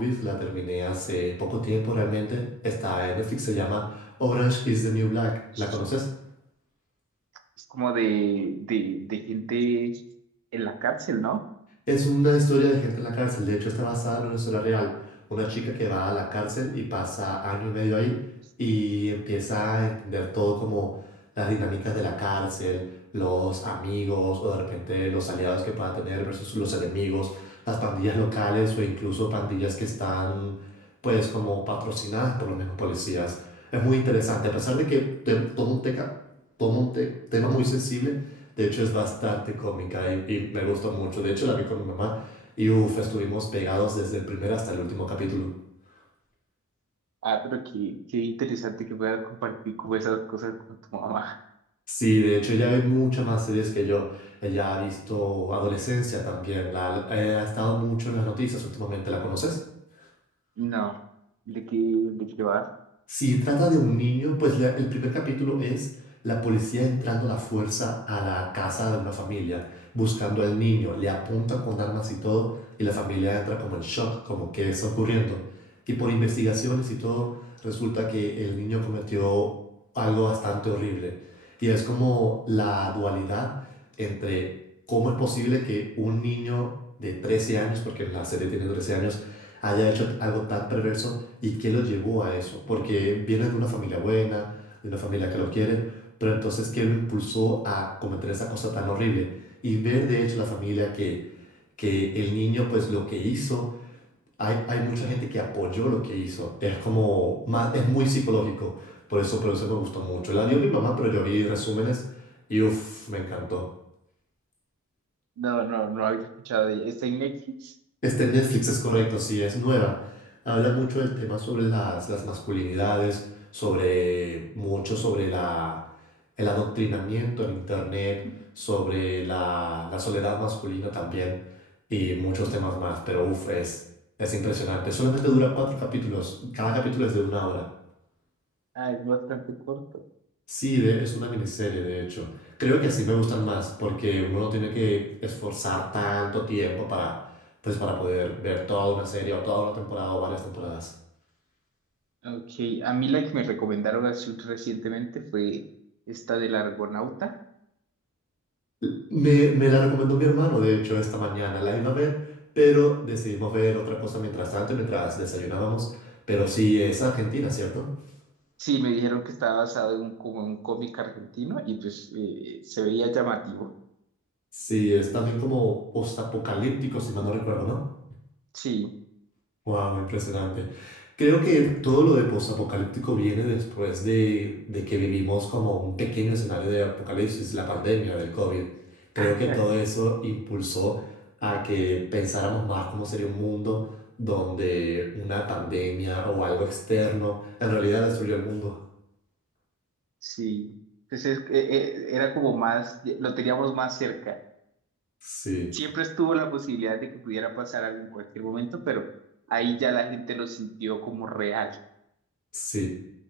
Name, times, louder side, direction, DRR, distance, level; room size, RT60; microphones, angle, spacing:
voice 1, 0.0-5.3 5.6-6.1 11.9-18.1 18.6-20.9 21.4-22.8 23.1-30.6 31.0-36.1 36.6-45.5 51.9-59.6 63.1-65.9 66.2-75.4 75.9-79.5 79.9-84.5 84.9-86.7 87.0-91.1 91.4-99.3 99.6-101.2 101.8-103.8 104.4-112.0 112.5-113.6 118.0-123.2 123.5-125.8 126.4-128.2 128.6-131.3 131.9-133.8 134.2-137.6 140.5-147.1 147.6-150.9 158.8-167.9 174.6-177.8 179.7-188.7 189.1-191.1 191.4-198.8 205.2-205.7 212.5-212.9, equal, 35° left, 0 dB, 0.8 m, -26 dB
voice 2, 7.7-9.9 10.5-11.4 47.2-50.5 50.9-51.4 60.6-61.0 61.5-62.6 115.4-117.3 117.6-117.7 138.8-139.4 139.7-139.8 152.2-155.6 156.1-157.4 168.6-173.7 178.5-178.9 189.2-189.6 200.2-200.7 201.1-204.4 205.7-209.0 209.5-211.7, right 7 dB, 75° right, 8 dB, 0.3 m, -28 dB
3.9 x 2.3 x 3.3 m, 0.76 s
head